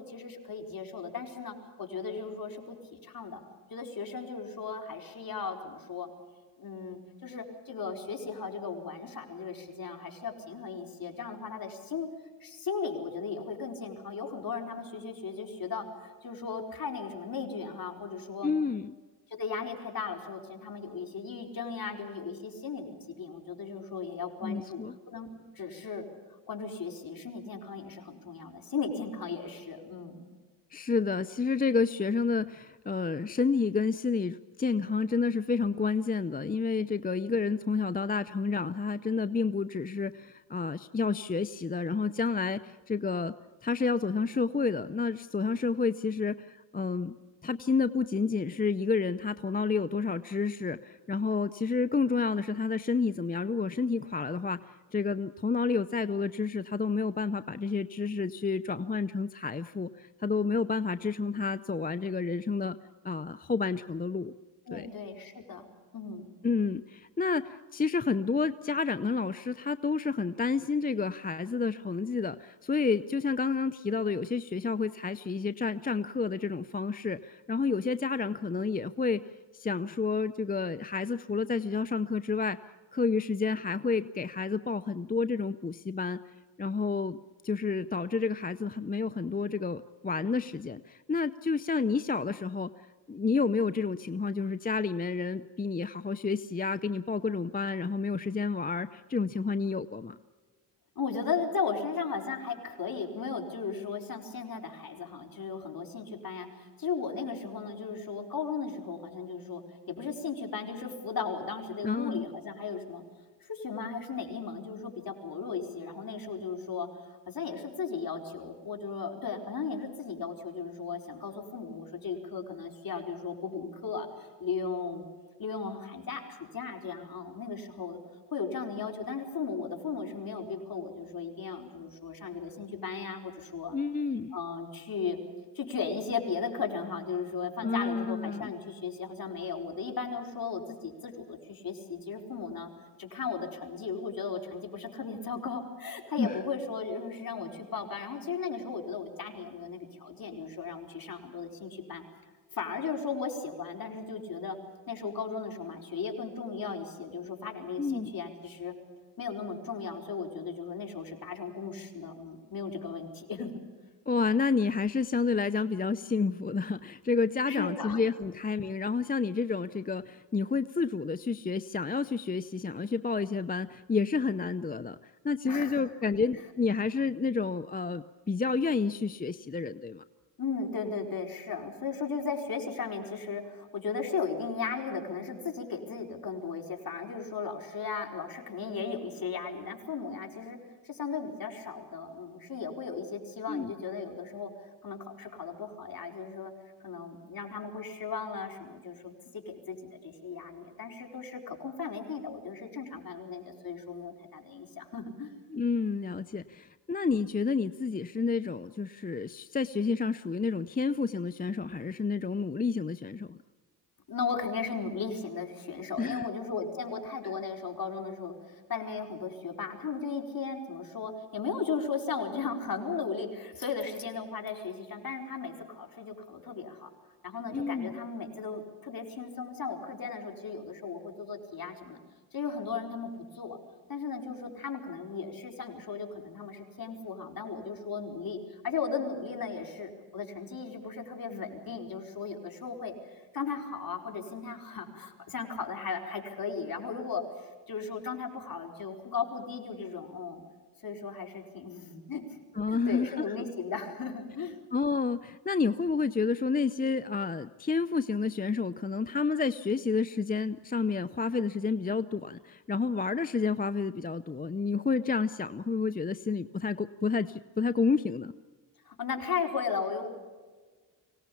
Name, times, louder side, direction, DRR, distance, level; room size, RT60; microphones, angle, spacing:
voice 1, 0.0-3.4 3.7-6.1 6.6-12.1 12.4-18.5 19.3-25.3 25.6-26.0 26.5-30.2 64.7-65.7 65.9-66.3 101.0-109.6 109.9-113.0 113.4-116.9 117.3-124.1 124.4-125.1 125.4-128.0 128.3-133.8 134.3-135.2 135.5-142.7 143.0-152.0 152.5-154.6 154.9-158.7 159.2-163.5 167.5-168.0 175.4-176.1 180.4-190.6 190.8-194.5 194.8-196.5 196.8-199.1 199.5-205.3 214.1-226.9 227.2-232.0 232.3-233.6 233.9-250.4 250.8-252.4 252.7-254.6 268.8-270.1, left 5 dB, 55° left, 3 dB, 4.4 m, -36 dB
voice 2, 18.4-18.9 24.4-25.0 30.7-43.3 43.6-47.2 47.4-54.6 54.9-62.8 63.0-64.3 64.7-64.9 66.4-79.2 79.5-82.6 82.9-86.2 86.6-87.2 87.4-92.7 93.1-100.2 111.8-112.3 133.7-134.4 137.6-138.5 146.2-146.4 157.8-158.1 164.1-180.0 193.5-193.7 205.5-213.4 216.0-216.3 227.5-228.0 252.6-253.3 254.7-268.3, left 5 dB, 20° left, 13 dB, 0.6 m, -30 dB
24.5 x 18.0 x 8.4 m, 1.4 s
cardioid pair, 95°, 42 cm